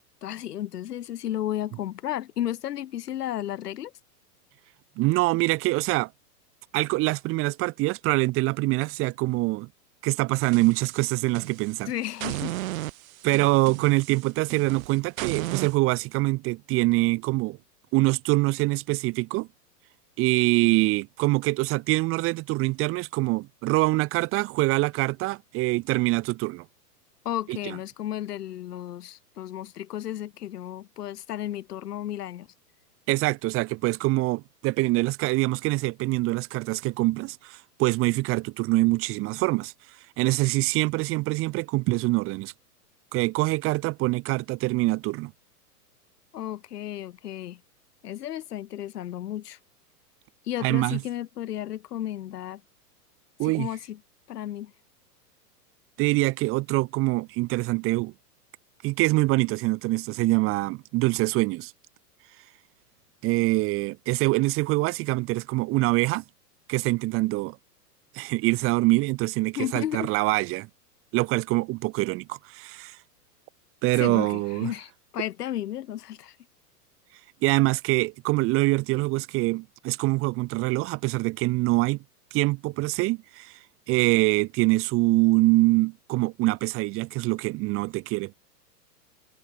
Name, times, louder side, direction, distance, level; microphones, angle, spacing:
voice 1, 0.2-3.9 11.9-12.5 27.2-32.5 46.3-47.6 48.0-49.6 50.4-52.6 53.4-54.0 54.3-54.7 69.6-70.1 74.0-76.3, left 12 dB, 75° left, 3.1 m, -33 dB
voice 2, 5.0-6.1 6.7-9.7 10.0-11.9 13.2-17.6 17.9-19.5 20.2-26.6 27.5-27.8 33.1-39.7 40.2-42.5 43.1-45.3 50.6-51.0 53.4-53.7 56.0-58.1 58.8-61.7 63.2-66.2 66.7-67.6 68.1-70.7 71.1-73.0 73.8-74.7 77.4-82.0 82.3-83.6 83.9-88.3, right 22 dB, 25° right, 1.2 m, -24 dB
sound 1, 10.4-11.8 12.2-15.7, right 16 dB, 55° right, 1.8 m, -35 dB
hypercardioid pair, 145°, 48 cm